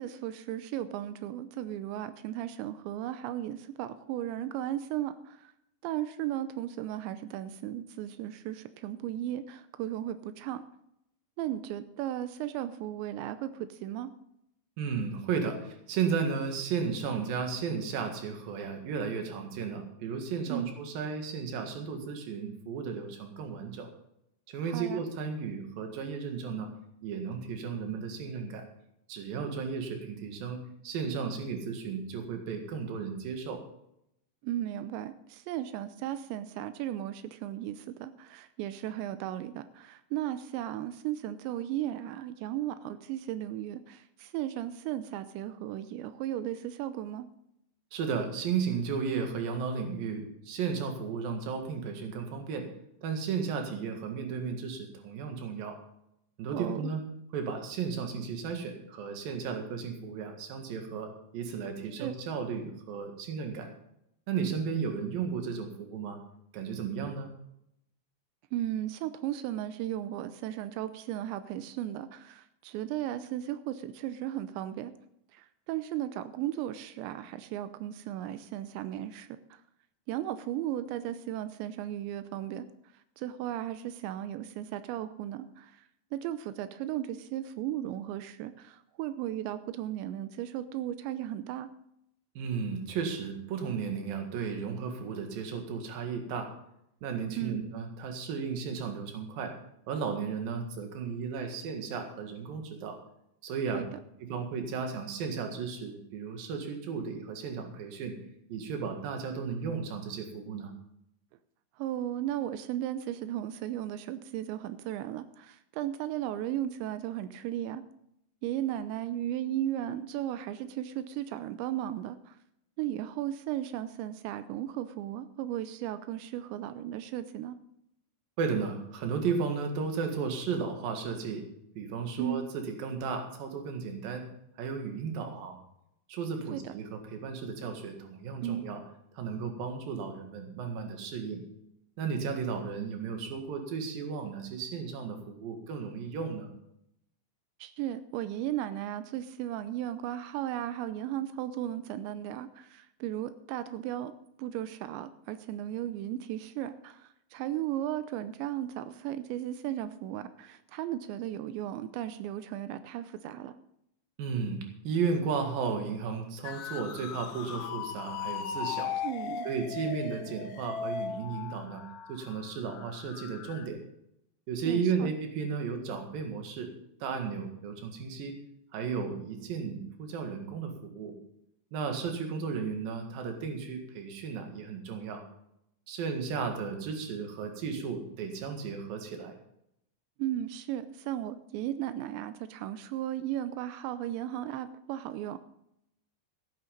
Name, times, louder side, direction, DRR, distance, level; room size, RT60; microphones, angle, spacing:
voice 1, 0.0-5.5 5.8-10.6 11.4-14.1 20.5-20.7 24.6-25.0 34.4-47.3 56.5-56.9 62.0-62.2 68.5-74.9 75.3-79.6 80.1-82.7 83.2-85.8 86.1-91.7 97.4-97.6 103.7-104.0 111.8-117.8 118.4-122.4 122.8-127.6 132.2-132.4 136.5-136.7 138.4-138.7 147.6-154.1 154.4-163.5 169.0-169.5 174.7-175.1 190.2-195.4, right 12 dB, 90° right, 12 dB, 3.0 m, -35 dB
voice 2, 14.8-23.9 24.5-26.7 27.0-28.7 29.1-33.6 47.9-52.7 53.0-55.8 56.4-57.0 57.3-63.7 64.3-66.2 66.5-67.3 92.3-96.5 97.0-99.5 99.9-103.0 103.4-103.8 104.2-108.1 108.5-110.7 128.4-131.4 131.8-134.2 134.6-135.6 136.1-138.8 139.1-141.4 142.0-146.5 164.2-168.9 169.4-171.8 172.1-173.8 174.5-176.7 177.0-178.3 178.7-181.1 181.7-185.2 185.9-189.4, right 5 dB, 60° right, 5 dB, 3.3 m, -34 dB
sound 1, 166.4-173.7, left 7 dB, 80° left, 3.2 m, -38 dB
15.0 x 9.5 x 5.2 m, 0.77 s
omnidirectional pair, 5.0 m